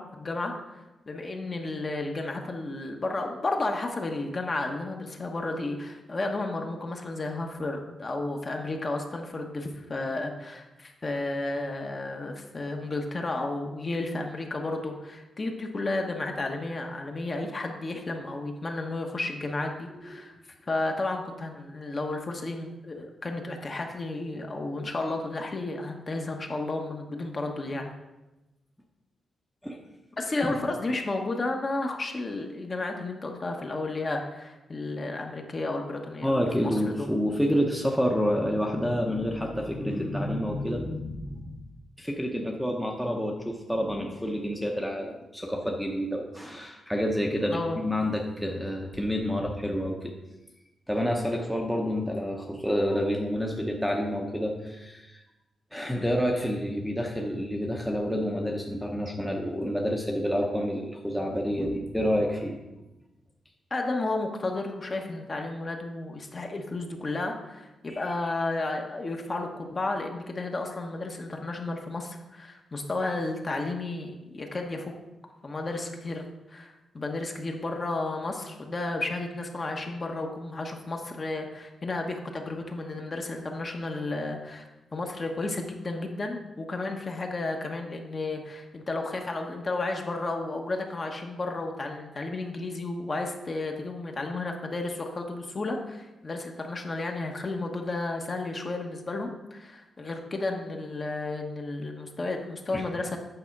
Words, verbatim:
الجامعة، بما ان الجامعات اللي بره برضه على حسب الجامعه اللي انا بدرس فيها بره دي، لو هي جامعه مرموقه مثلا زي هارفارد او في امريكا او ستانفورد في في في انجلترا او ييل في امريكا برضه، دي دي كلها جامعات عالميه عالميه اي حد يحلم او يتمنى انه يخش الجامعات دي. فطبعا كنت هن... لو الفرصه دي كانت اتاحت لي او ان شاء الله تتاح لي هنتهزها ان شاء الله بدون تردد يعني. بس لو الفرص دي مش موجودة أنا هخش الجامعات اللي أنت قلتها في الأول اللي هي الأمريكية أو البريطانية اه اللي في اكيد. مصر وف- دول. وفكره السفر لوحدها من غير حتى فكره التعليم او كده، فكره انك تقعد مع طلبه وتشوف طلبه من كل جنسيات العالم وثقافات جديده وحاجات زي كده، بتكون اه عندك آه، كميه مهارات حلوه وكده. طب انا هسألك سؤال برضو، انت على خص- آه، بمناسبه التعليم او كده، انت ايه رايك في اللي بيدخل اللي بيدخل اولاده مدارس انترناشونال والمدارس اللي بالارقام الخزعبليه دي، ايه رايك فيه؟ آدم هو مقتدر وشايف إن تعليم ولاده يستحق الفلوس دي كلها يبقى يرفع له القبعة، لأن كده كده أصلا المدارس الانترناشونال في مصر مستواها التعليمي يكاد يفوق مدارس كتير مدارس كتير بره مصر، وده بشهادة ناس كانوا عايشين بره وجم عاشوا في مصر هنا بيحكوا تجربتهم إن المدارس الانترناشونال في مصر كويسة جدا جدا. وكمان في حاجة كمان إن أنت لو خايف على أنت لو عايش بره وأولادك كانوا عايشين بره وتعلمين إنجليزي وعايز ت- تجيبهم يتعلموا هنا في مدارس ويختلطوا بسهولة، مدارس انترناشونال يعني هتخلي الموضوع ده سهل شوية بالنسبة لهم. غير كده إن ال- إن المستوى مستوى المدرسة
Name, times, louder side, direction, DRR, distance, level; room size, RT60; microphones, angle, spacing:
voice 1, 0.0-20.3 20.7-27.9 30.2-37.1 47.5-47.8 63.7-74.9 75.4-103.2, left 2 dB, 30° left, 2 dB, 1.0 m, -32 dB
voice 2, 36.2-41.6 42.0-50.1 50.9-55.2 55.7-62.6 67.9-68.0 102.7-102.9, equal, ahead, 0 dB, 0.8 m, -28 dB
8.9 x 4.3 x 5.9 m, 1.0 s
wide cardioid pair, 130°, 0 cm